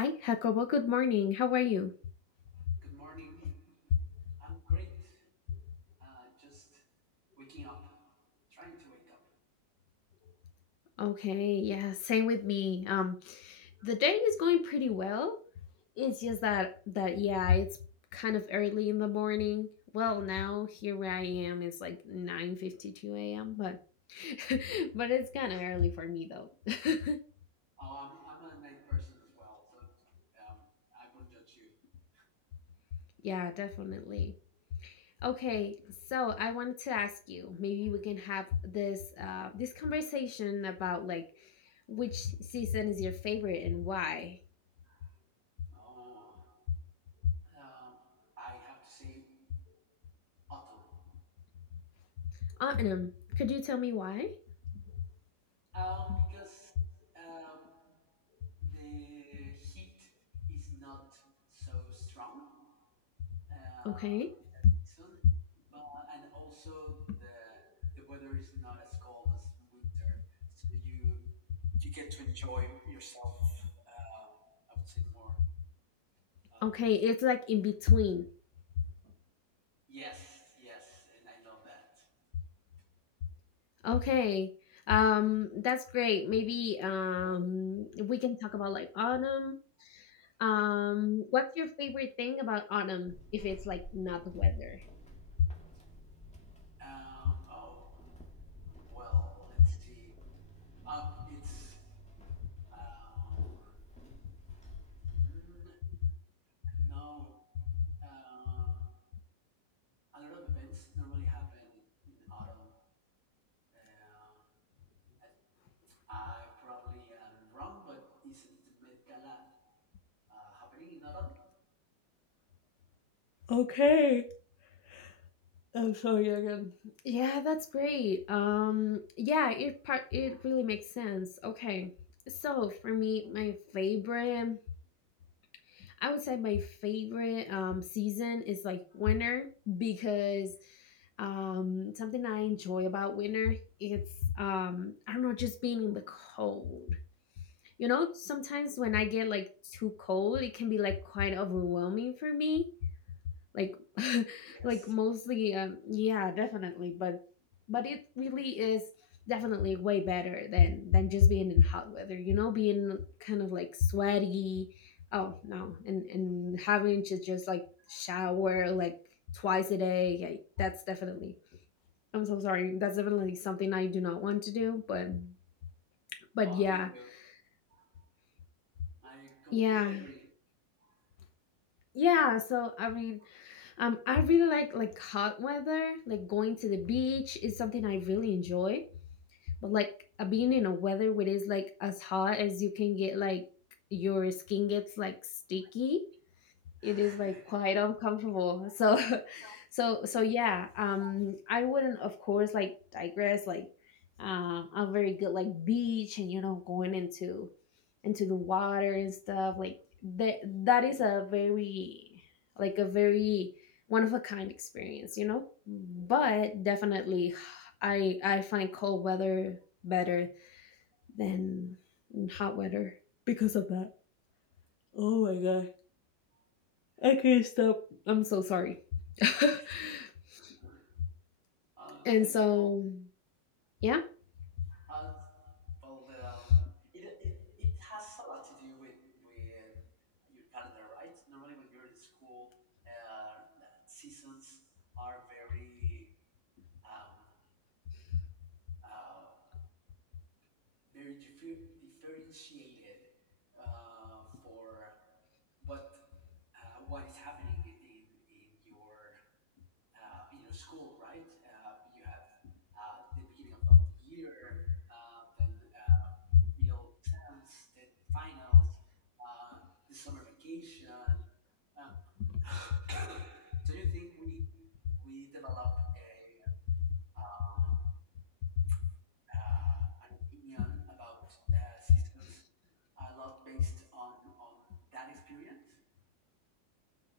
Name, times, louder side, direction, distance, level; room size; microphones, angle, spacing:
voice 1, 0.0-1.9 11.0-15.4 16.0-17.7 18.1-19.7 19.9-23.8 24.1-27.2 33.2-34.3 34.8-34.9 35.2-35.7 36.1-41.2 41.9-44.4 52.6-54.3 63.8-64.3 64.6-64.7 76.6-78.2 83.8-84.5 84.9-89.6 89.9-90.1 90.4-94.8 123.5-124.3 124.9-125.1 125.7-126.7 127.0-131.9 132.4-134.6 135.8-140.8 141.2-147.0 147.8-152.7 153.5-153.7 154.0-157.2 157.7-158.8 159.3-167.6 167.9-168.9 169.3-171.3 172.1-175.3 176.3-176.9 179.5-180.0 181.9-188.8 189.6-189.9 190.2-193.4 193.9-195.1 195.5-196.0 196.8-199.5 199.8-203.7 204.2-207.5 208.0-209.7 210.0-212.0 212.6-213.5 213.9-219.6 219.8-220.7 221.1-221.7 222.1-222.9 223.3-223.9 224.9-225.7 227.0-227.8 228.1-228.8 229.2-230.5 232.1-233.0 233.8-234.0 263.7-263.8 280.6-280.7 282.2-282.3, left 8 dB, 70° left, 1.6 m, -31 dB
voice 2, 2.5-3.9 4.4-5.3 6.0-6.8 7.4-8.2 8.5-9.4 13.8-13.9 25.5-25.6 27.8-31.8 32.1-32.3 37.8-38.0 44.8-45.2 45.7-46.8 47.4-49.5 50.5-51.1 55.7-58.2 58.6-60.2 60.5-62.9 63.5-65.2 65.7-71.4 71.8-75.4 76.5-76.8 79.0-79.2 79.9-82.1 87.2-87.5 95.7-95.8 96.8-98.3 98.9-100.4 100.8-102.0 102.7-103.8 105.1-106.1 106.7-107.7 108.0-109.1 110.1-112.9 113.7-114.5 115.2-115.3 115.9-119.8 120.3-121.6 124.9-125.0 130.2-130.4 138.9-139.0 149.2-149.3 154.5-154.9 166.2-166.3 167.9-168.0 176.4-177.1 177.7-178.1 179.0-180.3 180.8-180.9 195.6-195.7 196.8-197.6 199.4-199.5 201.0-201.1 201.6-201.8 226.3-226.5 227.0-227.1 229.6-229.7 230.6-231.0 231.8-232.7 234.7-239.9 240.2-244.7 245.0-246.1 246.8-247.4 248.8-249.7 250.9-253.2 253.5-259.3 259.9-262.5 262.7-266.3 266.6-271.4 271.7-272.1 272.4-274.7 275.0-276.5 277.1-278.0 278.7-278.8 279.3-282.4 283.0-285.8, right 1 dB, 30° right, 3.2 m, -51 dB
Walk footsteps / Squeak, 93.1-105.7, left 1 dB, 5° left, 1.7 m, -52 dB
8.2 x 6.4 x 5.0 m
omnidirectional pair, 2.0 m